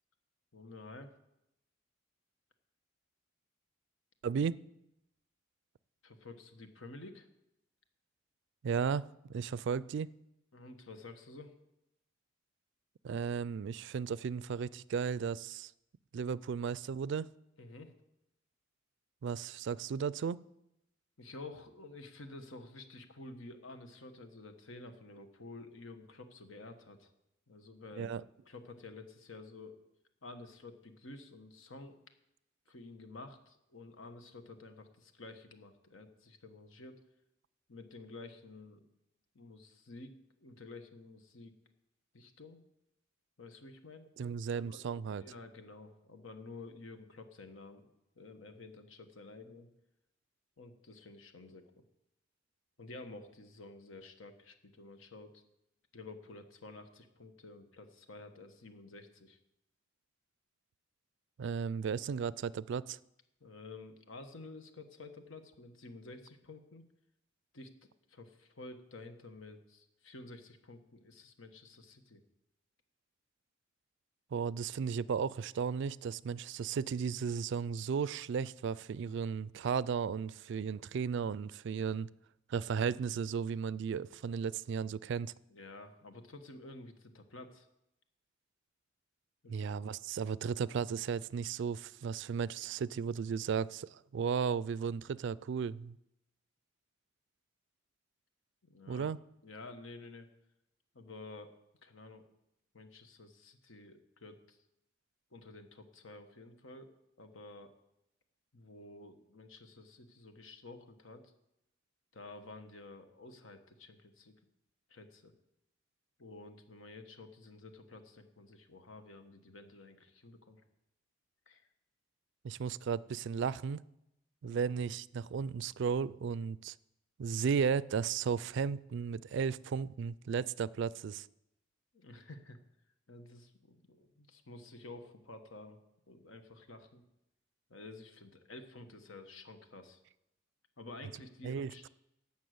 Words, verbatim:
Vamos lá. Abi? Verfolgst du die Premier League? Ja, ich verfolge die. Und was sagst du so? Ähm, ich finde es auf jeden Fall richtig geil, dass Liverpool Meister wurde. Mhm. Was sagst du dazu? Ich auch, und ich finde es auch richtig cool, wie Arne Slot, also der Trainer von Liverpool, Jürgen Klopp so geehrt hat. Also, weil Ja, Klopp hat ja letztes Jahr so Arne Slot begrüßt und einen Song für ihn gemacht und Arne Slot hat einfach das Gleiche gemacht. Er hat sich dann arrangiert mit den gleichen Musik, mit der gleichen Musikrichtung. Weißt du, wie ich meine? im selben Song halt. Ja, genau, aber nur Jürgen Klopp seinen Namen ähm, erwähnt anstatt seinen eigenen. Und das finde ich schon sehr cool. Und die haben auch die Saison sehr stark gespielt, wenn man schaut. Liverpool hat zweiundachtzig Punkte und Platz zwei hat erst siebenundsechzig. Ähm, wer ist denn gerade zweiter Platz? Ähm, Arsenal ist gerade zweiter Platz mit siebenundsechzig Punkten. Dicht verfolgt dahinter mit vierundsechzig Punkten ist es Manchester City. Boah, das finde ich aber auch erstaunlich, dass Manchester City diese Saison so schlecht war für ihren Kader und für ihren Trainer und für ihren, ihre Verhältnisse, so wie man die von den letzten Jahren so kennt. Ja, aber trotzdem irgendwie dritter Platz. Ja, was, aber dritter Platz ist ja jetzt nicht so f- was für Manchester City, wo du dir sagst, wow, wir wurden Dritter, cool, Ja, oder? ja, nee, nee, nee. Aber keine Ahnung, Manchester City gehört unter den Top zwei auf jeden Fall. Aber wo Manchester City so gestrauchelt hat, da waren die ja außerhalb der Champions League Plätze. Und wenn man jetzt schaut, die sind dritter Platz, denkt man sich, oha, wir haben die die Wende eigentlich hinbekommen. Ich muss gerade ein bisschen lachen, wenn ich nach unten scroll und sehe, dass Southampton mit elf Punkten letzter Platz ist. Ja, das, das musste ich auch vor ein paar Tagen einfach lachen. Also ich finde, elf Punkte ist ja schon krass. Aber Also eigentlich die elf. Absch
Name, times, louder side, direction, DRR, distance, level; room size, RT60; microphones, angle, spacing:
voice 1, 0.5-1.1 6.0-7.3 10.5-11.5 17.6-17.9 21.2-27.1 27.5-28.1 28.5-29.8 30.2-32.0 32.7-37.0 37.7-38.9 39.3-40.1 40.4-41.6 42.1-42.6 43.4-44.1 44.6-44.9 45.1-47.9 48.1-49.7 50.6-51.8 52.8-55.4 55.9-59.4 63.4-66.8 67.5-67.7 68.1-72.2 85.5-87.7 89.4-89.7 98.6-99.1 99.4-100.3 100.9-101.5 101.8-102.2 102.7-104.6 105.3-106.9 107.2-107.7 108.5-111.3 112.1-114.3 114.9-115.3 116.2-120.6 121.5-121.7 124.4-124.7 131.9-132.6 133.1-135.8 136.1-137.0 137.7-140.0 140.8-141.9, left 2 dB, 85° left, 7 dB, 1.3 m, -51 dB
voice 2, 4.2-4.6 8.6-9.0 9.3-10.1 13.0-15.7 16.1-17.3 19.2-20.4 28.0-28.2 44.2-45.2 61.4-63.0 74.3-82.1 82.5-85.3 89.5-96.0 98.9-99.2 122.4-123.8 124.4-126.7 127.2-131.3 141.4-141.9, right 6 dB, 65° right, 20 dB, 0.3 m, -35 dB
11.5 x 7.3 x 7.9 m, 0.85 s
head